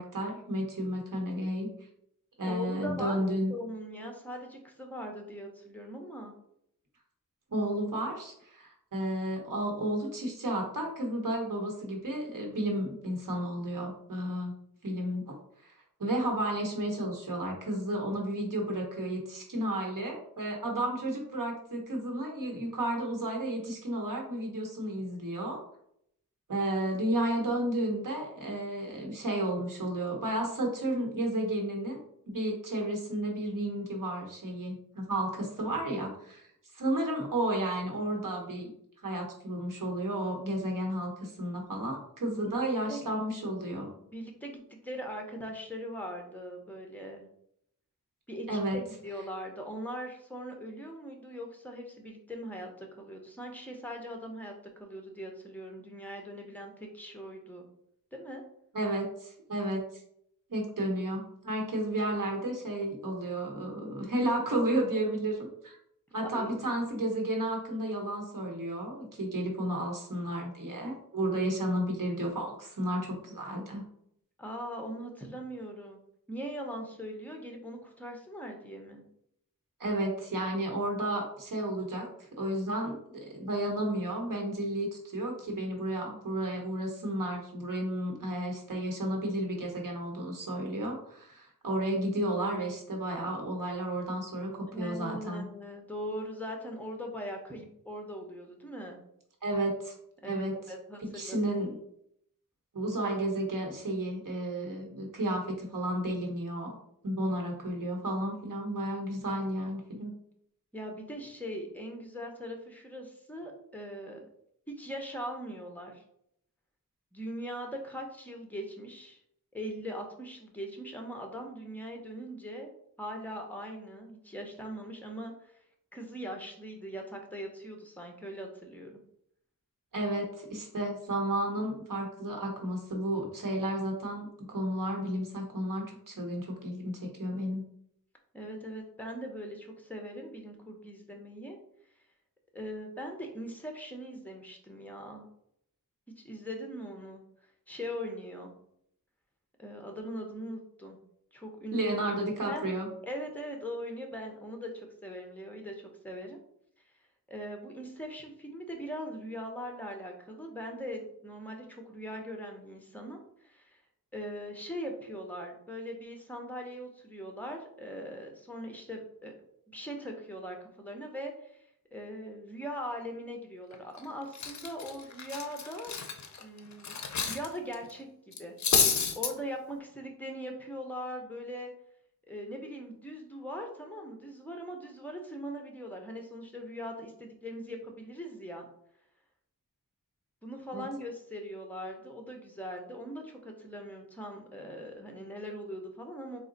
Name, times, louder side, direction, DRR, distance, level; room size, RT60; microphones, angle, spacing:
voice 1, 0.0-1.7 2.4-3.5 7.5-14.5 14.8-15.3 15.6-15.7 16.0-25.6 26.5-32.0 32.3-36.5 36.7-38.7 39.0-43.9 48.5-48.8 58.7-59.8 60.5-65.8 66.1-73.8 79.8-95.4 99.4-99.9 100.2-100.5 101.1-101.8 102.7-106.7 107.0-110.1 129.9-137.6 151.7-152.9 190.7-190.8, right 1 dB, 65° right, 0 dB, 1.1 m, -32 dB
voice 2, 2.4-6.4 42.6-43.0 44.1-47.3 48.3-57.7 58.1-58.4 66.2-66.7 74.4-76.0 76.3-79.0 94.7-99.0 100.2-101.4 110.7-114.2 114.7-116.0 117.1-119.2 119.5-122.7 123.0-125.5 125.9-129.0 138.3-141.6 142.5-145.2 146.2-147.2 147.7-148.5 149.6-151.0 151.3-152.1 152.5-152.7 153.0-156.4 157.3-163.8 164.1-169.3 169.7-171.5 171.9-176.0 176.4-177.0 177.2-178.6 179.1-181.7 182.3-188.7 190.4-196.4, equal, 5° left, 2 dB, 0.8 m, -41 dB
Cutlery silverware, 173.7-174.0 174.3-177.5 177.7-177.9 178.3-179.3, left 5 dB, 55° left, 0.5 m, -29 dB
3.7 x 2.2 x 3.9 m, 0.71 s
wide cardioid pair, 70°, 34 cm